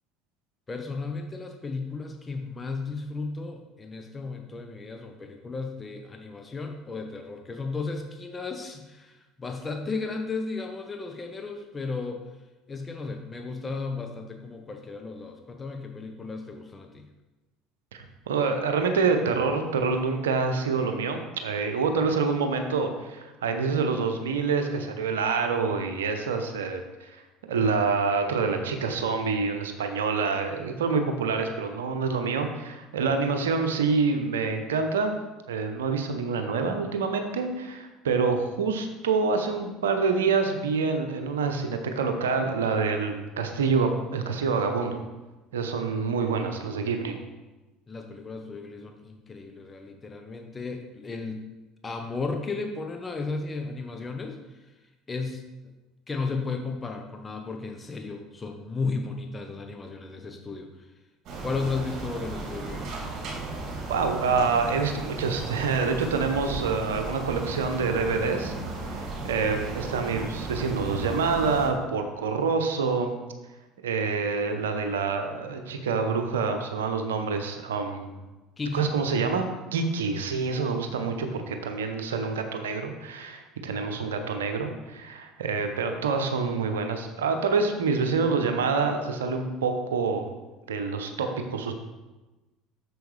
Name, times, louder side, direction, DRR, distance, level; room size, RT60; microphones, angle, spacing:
voice 1, 0.7-12.2 12.7-17.1 47.9-51.4 51.8-54.7 55.1-55.7 56.1-60.9 61.4-62.9 78.6-78.9, left 4 dB, 25° left, 4 dB, 1.1 m, -34 dB
voice 2, 17.9-27.2 27.5-35.2 35.5-45.0 45.5-47.2 63.9-68.5 68.9-73.1 73.8-78.2 78.7-90.3 90.7-91.7, right 4 dB, 80° right, 5 dB, 0.8 m, -27 dB
sound 1, 61.3-71.7, right 3 dB, 50° right, 2.7 m, -35 dB
7.9 x 7.0 x 3.4 m, 1.1 s
hypercardioid pair, 65°, 0 cm